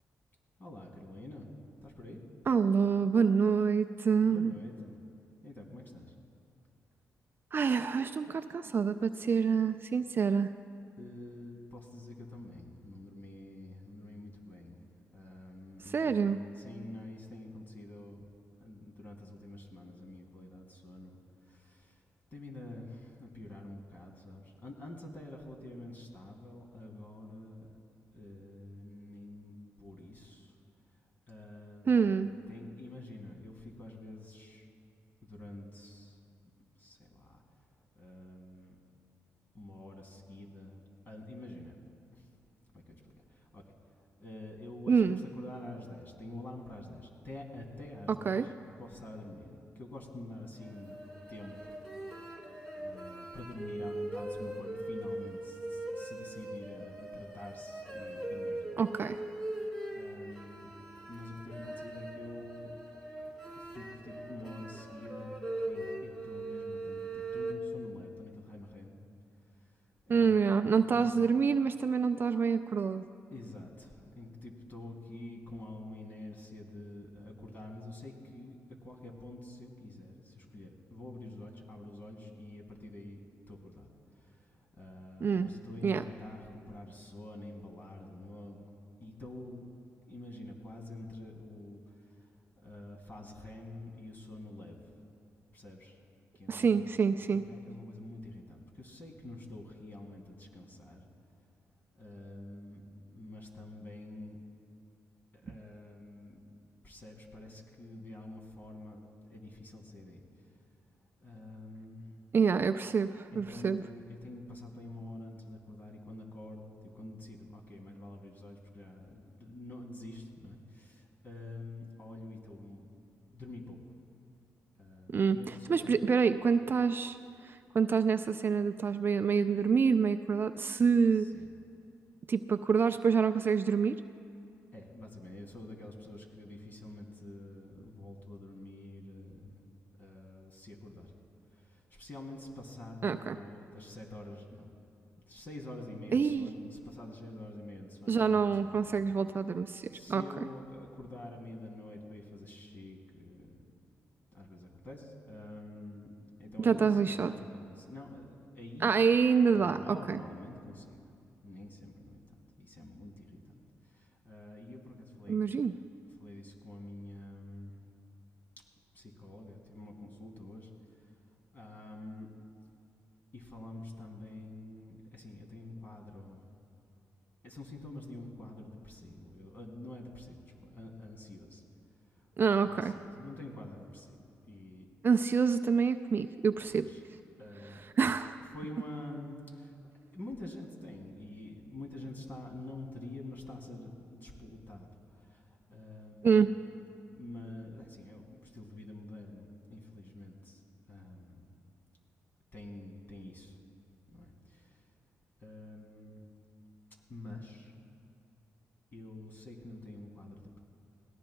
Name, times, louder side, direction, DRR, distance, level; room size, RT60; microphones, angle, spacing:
voice 1, 0.6-1.5 1.8-2.2 4.2-4.9 5.4-6.1 11.0-18.3 18.6-22.0 22.3-27.7 28.1-30.6 31.3-32.2 32.5-34.7 35.2-36.2 36.8-37.7 37.9-38.8 39.5-40.8 41.1-41.7 42.1-42.3 42.7-43.6 43.9-51.0 51.3-51.8 52.8-58.6 59.9-60.7 61.1-62.7 63.6-65.3 65.7-69.0 69.5-70.6 70.9-71.1 73.3-78.6 78.8-89.7 90.0-92.3 92.6-94.9 95.5-96.0 96.3-101.0 101.9-104.4 105.4-106.4 106.8-110.5 111.2-112.2 113.3-122.9 123.2-123.8 124.7-125.8 126.7-126.8 131.1-131.5 134.7-141.1 141.5-144.7 145.2-149.1 149.9-153.7 154.3-156.1 156.4-159.0 159.5-161.0 161.4-162.2 162.6-165.4 166.2-167.7 168.9-171.2 171.5-172.3 173.3-176.5 177.4-181.6 182.0-184.2 184.4-184.9 186.7-187.0 187.4-187.9 188.5-189.8 190.1-196.5 197.1-200.6 200.9-201.4 202.5-203.6 204.1-204.9 205.4-206.3 207.1-207.7 208.9-210.6, left 2 dB, 35° left, 0 dB, 2.9 m, -47 dB
voice 2, 2.5-4.5 7.5-10.5 15.9-16.4 31.9-32.3 44.9-45.2 48.3-48.5 58.8-59.2 70.1-73.1 85.2-85.5 85.8-86.0 96.5-97.4 112.3-113.8 125.1-127.2 127.4-131.3 132.3-133.9 143.0-143.4 146.1-146.5 148.1-150.2 156.6-157.3 158.8-160.2 165.3-165.8 182.4-182.9 185.0-186.8 188.0-188.4 196.2-196.5, right 6 dB, 45° right, 10 dB, 0.4 m, -27 dB
sound 1, 50.6-67.5, right 1 dB, 10° left, 3.0 m, -41 dB
26.5 x 18.0 x 2.3 m, 2.4 s
cardioid pair, 80°, 5 cm